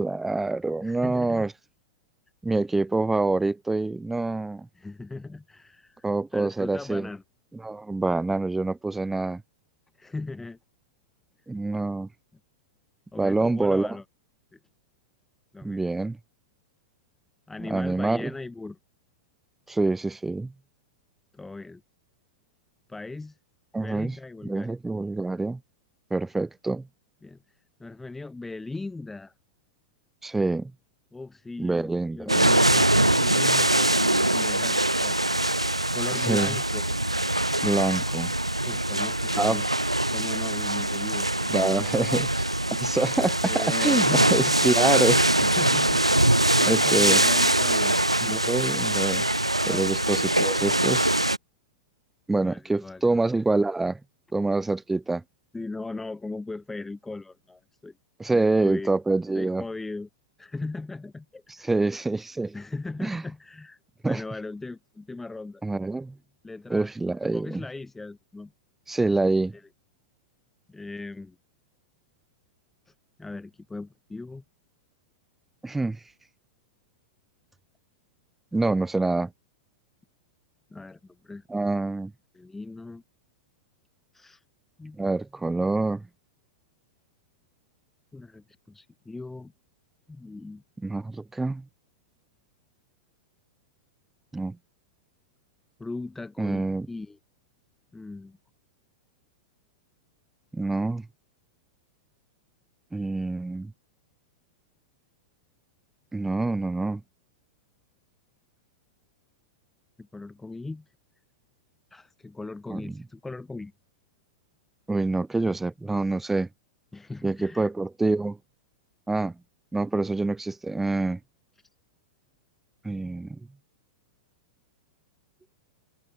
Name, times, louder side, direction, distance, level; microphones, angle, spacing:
voice 1, 0.0-1.5 2.4-4.7 6.0-7.1 7.6-9.4 11.5-12.1 13.2-14.0 15.6-16.2 17.6-18.3 19.7-20.5 23.7-24.2 24.5-25.6 26.1-26.9 30.2-30.7 31.6-32.4 36.2-36.5 37.6-38.3 39.3-39.6 41.5-42.4 42.8-45.3 46.7-47.2 48.2-49.2 49.7-51.1 52.3-54.0 54.3-55.2 58.2-59.6 61.6-62.6 63.0-63.2 64.0-64.2 65.6-66.2 66.7-67.6 68.9-69.5 75.6-76.0 78.5-79.3 81.5-82.1 85.0-86.1 90.8-91.7 94.3-94.6 96.4-96.9 100.5-101.1 102.9-103.7 106.1-107.0 112.7-112.9 114.9-116.5 117.2-118.4 119.1-119.4 119.7-121.2 122.8-123.4, right 2 dB, 10° right, 5.1 m, -26 dB
voice 2, 0.8-1.5 4.7-6.1 6.3-7.2 10.0-10.6 13.1-14.0 14.5-14.6 15.5-15.8 17.5-18.8 21.3-21.8 22.9-23.4 23.8-24.8 27.2-27.4 27.8-29.3 31.1-35.2 35.9-37.0 38.6-39.7 40.1-41.5 43.5-45.1 45.4-46.0 46.6-48.0 49.6-50.0 52.4-53.2 55.5-57.9 58.3-58.9 59.3-60.1 60.4-61.8 62.5-65.6 66.4-66.9 67.2-68.5 69.5-69.6 70.7-71.4 72.9-73.0 73.2-74.4 80.7-81.4 82.3-83.0 84.1-84.4 84.8-85.0 88.1-89.5 90.1-90.6 95.8-97.2 97.9-98.4 110.0-110.8 111.9-113.7 116.9-117.7, left 3 dB, 10° left, 4.2 m, -38 dB
sound 1, 32.3-51.4, right 1 dB, 90° right, 2.7 m, -23 dB
figure-of-eight pair, 95°, 3 cm